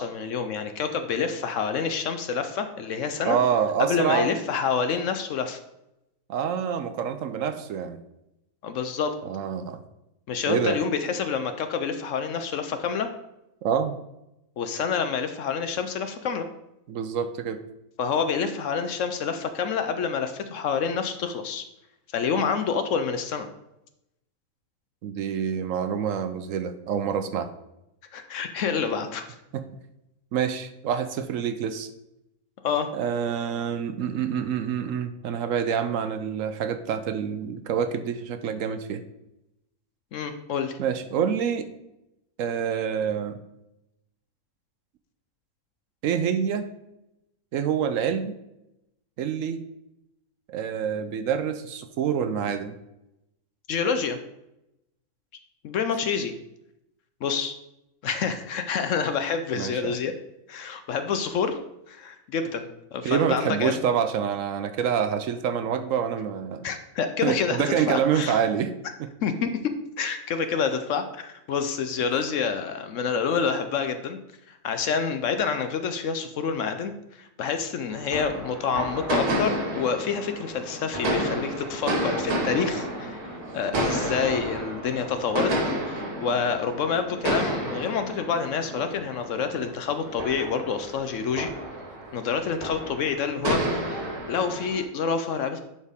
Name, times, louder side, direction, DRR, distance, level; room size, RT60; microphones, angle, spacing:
voice 1, 0.0-3.4 3.8-5.6 8.6-9.2 10.3-13.1 14.6-16.5 18.0-21.7 22.1-23.5 28.1-29.2 32.6-32.9 40.1-40.8 53.7-54.2 55.6-56.3 57.2-57.5 58.0-60.1 60.5-61.6 61.9-63.8 66.6-68.4 69.2-74.2 74.5-76.9 77.2-85.5 85.8-91.5 92.1-95.6, left 6 dB, 65° left, 8 dB, 0.9 m, -28 dB
voice 2, 3.3-4.3 6.3-8.0 9.2-9.8 10.5-10.8 13.6-13.9 16.9-17.6 25.0-27.5 29.5-29.7 30.3-31.9 32.9-39.0 40.8-41.7 42.4-43.4 46.0-46.7 47.5-48.4 49.2-49.6 50.5-52.7 59.5-59.9 63.0-66.7 67.2-68.7, right 7 dB, 70° right, 9 dB, 0.9 m, -27 dB
sound 1, 77.9-94.8, right 1 dB, 90° right, 2.0 m, -31 dB
10.5 x 4.3 x 3.5 m, 0.87 s
omnidirectional pair, 1.6 m